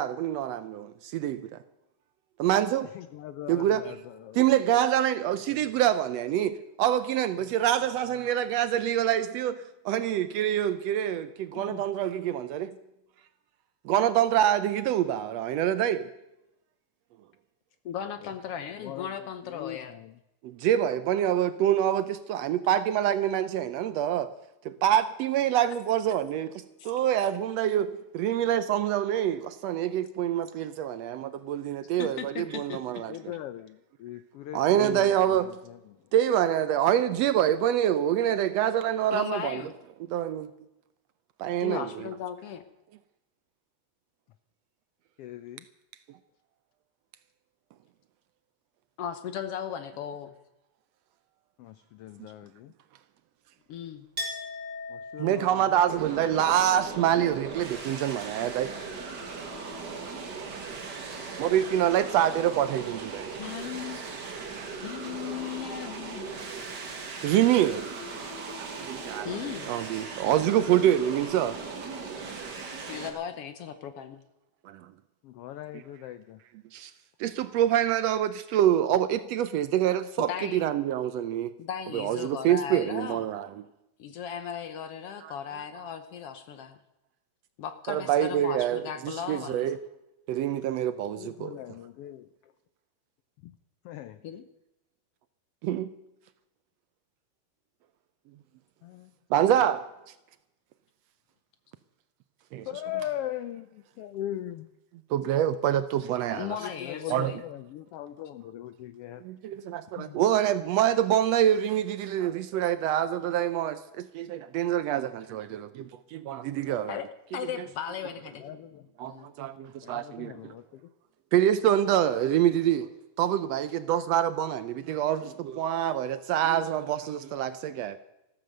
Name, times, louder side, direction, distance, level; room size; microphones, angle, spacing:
voice 1, 0.0-1.6 2.4-2.9 3.5-4.0 4.4-12.8 13.9-16.1 20.4-24.3 24.7-33.1 34.5-35.6 36.1-39.6 40.1-40.5 41.4-41.9 52.2-52.3 55.2-58.7 59.0-59.1 61.4-63.3 67.2-67.9 68.6-69.3 69.7-71.6 74.7-74.9 76.7-76.9 77.2-81.5 81.9-83.5 85.2-85.3 87.9-89.8 90.3-91.6 95.6-95.9 99.3-99.9 102.5-102.7 105.1-106.6 107.1-107.3 109.2-117.0 119.0-120.5 121.3-128.0, right 11 dB, 75° right, 1.6 m, -26 dB
voice 2, 2.8-4.8 7.4-7.5 7.8-8.2 11.5-11.8 18.0-18.3 18.7-20.2 33.1-36.0 45.2-45.7 51.6-52.7 54.9-55.8 75.2-76.4 91.1-92.5 93.4-93.5 93.8-94.2 98.8-99.1 102.6-104.7 106.6-109.2 118.4-118.9 119.8-120.9, left 12 dB, 85° left, 1.3 m, -40 dB
voice 3, 17.9-20.0 26.8-26.9 32.0-32.8 39.1-39.7 41.6-42.6 49.0-50.3 53.7-54.1 63.4-64.0 64.8-66.3 69.2-69.7 72.9-74.2 80.2-80.6 81.6-83.3 84.0-86.8 87.6-89.7 94.2-94.4 106.3-107.4 110.0-110.2 116.9-117.1 117.3-118.4 119.0-119.3, left 8 dB, 65° left, 1.6 m, -37 dB
Chink clink, 54.2-59.7 60.0-60.9, left 2 dB, 20° right, 3.3 m, -42 dB
sound 1, 55.9-73.1, right 4 dB, 40° right, 2.0 m, -38 dB
14.0 x 13.5 x 6.5 m
omnidirectional pair, 3.4 m